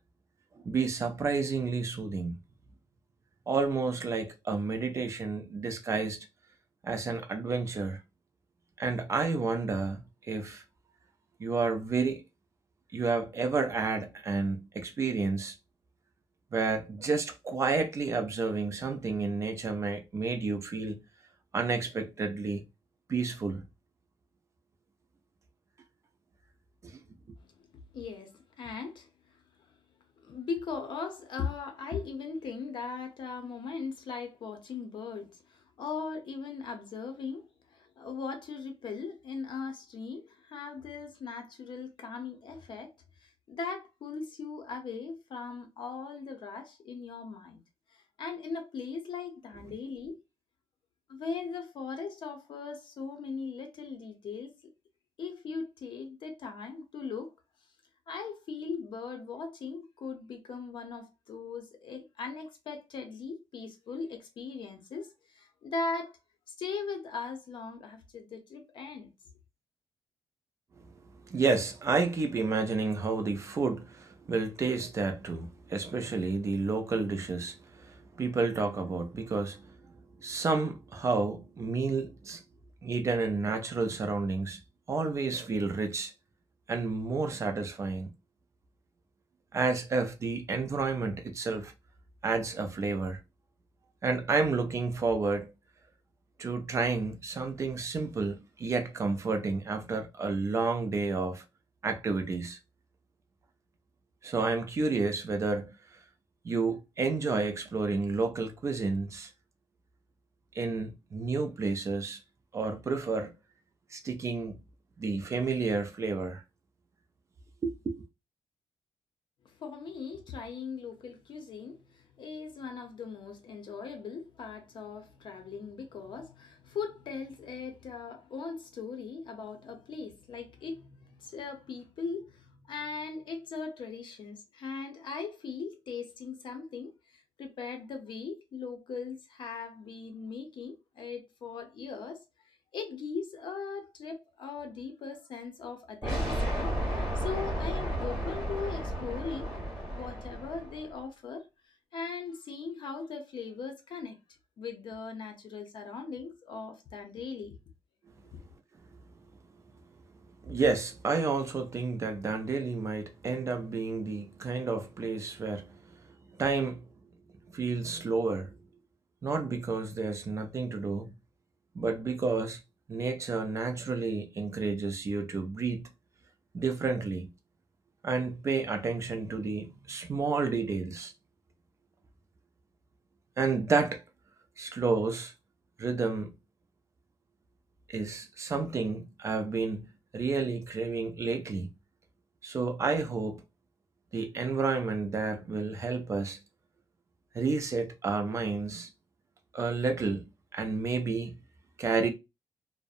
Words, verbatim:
be surprisingly soothing, almost like a meditation disguised as an adventure. And I wonder if you are very you have ever had an experience where just quietly observing something in nature ma- made you feel unexpectedly peaceful. Yes, and because uh, I even think that uh, moments like watching birds or even observing water ripple in a stream have this natural calming effect that pulls you away from all the rush in your mind. And in a place like Dandeli, where the forest offers so many little details, if you take the time to look, I feel bird watching could become one of those eh, unexpectedly peaceful experiences that stay with us long after the trip ends. Yes, I keep imagining how the food will taste there too, especially the local dishes people talk about because somehow meals eaten in natural surroundings always feel rich and more satisfying, as if the environment itself adds a flavor. And I'm looking forward to trying something simple yet comforting after a long day of activities. So I'm curious whether you enjoy exploring local cuisines in new places or prefer sticking the familiar flavor. For me, trying local cuisine is one of the most enjoyable parts of traveling because food tells its uh, own story about a place, like its uh, people and its uh, traditions. And I feel tasting something prepared the way locals have been making it for years, it gives a trip a deeper sense of authenticity. So I am open to exploring whatever they offer and seeing how the flavors connect with the natural surroundings of the daily. Yes, I also think that Dandeli might end up being the kind of place where time feels slower, not because there's nothing to do, but because nature naturally encourages you to breathe differently and pay attention to the small details. And that slows rhythm is something I've been really craving lately. So I hope the environment there will help us reset our minds a little and maybe carry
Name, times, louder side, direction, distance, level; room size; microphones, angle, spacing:
voice 1, 0.6-2.4 3.5-6.3 6.8-8.0 8.8-10.0 10.3-10.6 11.4-12.2 12.9-15.6 16.5-21.0 21.5-22.6 23.1-23.7 26.8-27.0 71.2-79.8 80.2-82.4 82.8-84.6 84.9-86.1 86.7-88.1 89.5-91.7 92.2-93.2 94.0-95.5 96.4-101.4 101.8-102.6 104.2-105.7 106.4-109.3 110.5-112.2 112.5-113.3 113.9-114.6 115.0-116.4 117.6-118.1 160.4-166.0 166.3-166.8 167.5-168.6 169.2-171.1 171.8-172.6 172.9-175.8 176.5-177.3 178.0-181.1 183.4-184.0 184.6-185.3 185.8-186.3 187.9-189.9 190.1-191.7 192.4-193.4 194.1-196.4 197.3-198.9 199.5-200.2 200.5-201.3 201.8-202.1, right 4 dB, 35° right, 0.3 m, -30 dB
voice 2, 27.9-29.7 30.2-42.9 43.2-47.6 47.9-50.2 51.1-54.5 55.2-57.3 58.1-66.1 66.5-69.1 119.4-154.2 154.6-157.5 158.3-158.4, left 5 dB, 60° left, 0.6 m, -39 dB
sound 1, 146.0-150.9, right 1 dB, 5° right, 1.6 m, -33 dB
2.6 x 2.0 x 2.3 m
wide cardioid pair, 165°, 9 cm